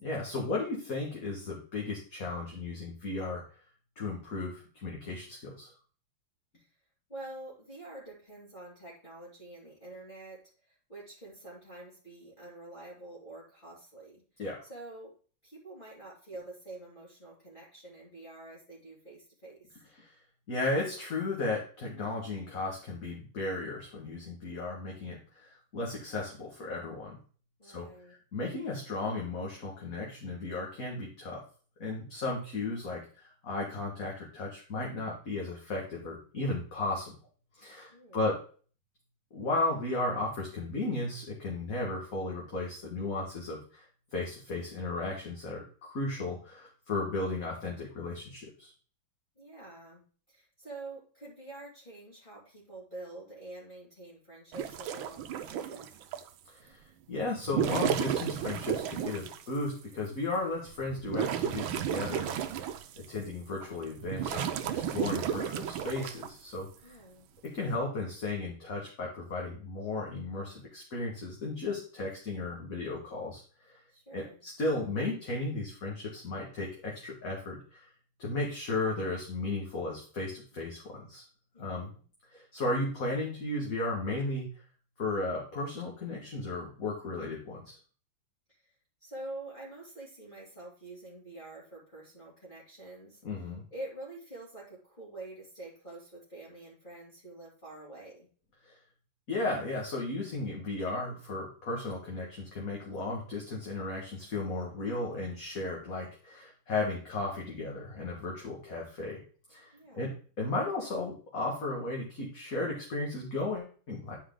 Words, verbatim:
Yeah. So, what do you think is the biggest challenge in using V R to improve communication skills? Well, V R depends on technology and the internet, which can sometimes be unreliable or costly. Yeah. So, people might not feel the same emotional connection in V R as they do face to face. Yeah, it's true that technology and cost can be barriers when using V R, making it less accessible for everyone. So, Right. making a strong emotional connection in V R can be tough, and some cues like eye contact or touch might not be as effective or even possible. Hmm. But while V R offers convenience, it can never fully replace the nuances of face to face interactions that are crucial for building authentic relationships. Yeah. So, could V R change how people build and maintain friendships over long distance? Yeah, so long distance friendships can get a boost because V R lets friends do activities together, attending virtual events or exploring virtual spaces. So Oh, it can help in staying in touch by providing more immersive experiences than just texting or video calls. And sure. still, maintaining these friendships might take extra effort to make sure they're as meaningful as face to face ones. Yeah. Um, so, are you planning to use V R mainly for uh, personal connections or work related ones? So I mostly see myself using V R for personal connections. Hmm. It really feels like a cool way to stay close with family and friends who live far away. Yeah, yeah. So, using V R for personal connections can make long distance interactions feel more real and shared, like having coffee together in a virtual cafe. Yeah. It it might also offer a way to keep shared experiences going, like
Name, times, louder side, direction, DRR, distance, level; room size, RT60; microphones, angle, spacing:
voice 1, 0.0-3.4 4.0-5.7 14.4-14.6 20.0-20.1 20.5-27.2 27.6-27.9 28.3-31.4 31.8-37.1 37.6-38.4 39.3-43.8 44.1-48.7 56.5-56.8 57.1-62.4 63.1-64.5 64.7-67.0 67.4-73.8 74.1-77.9 78.2-81.2 81.6-81.9 82.3-84.4 85.0-87.8 93.2-93.6 98.6-98.7 99.3-109.2 109.5-110.1 110.4-114.2, left 2 dB, 40° left, -3 dB, 2.0 m, -35 dB
voice 2, 7.1-15.2 15.4-19.8 27.6-28.1 37.7-38.2 49.4-56.0 66.8-67.3 73.9-74.4 81.5-82.0 88.5-88.7 89.0-98.3 109.7-110.2, right 2 dB, 20° left, -9 dB, 2.7 m, -47 dB
sound 1, 54.5-56.3 57.4-59.5 60.1-60.2 60.7-63.2 63.6-66.3 67.5-67.8, right 9 dB, 75° right, 1.4 m, -33 dB
10.5 x 4.8 x 3.8 m, 0.41 s
omnidirectional pair, 2.4 m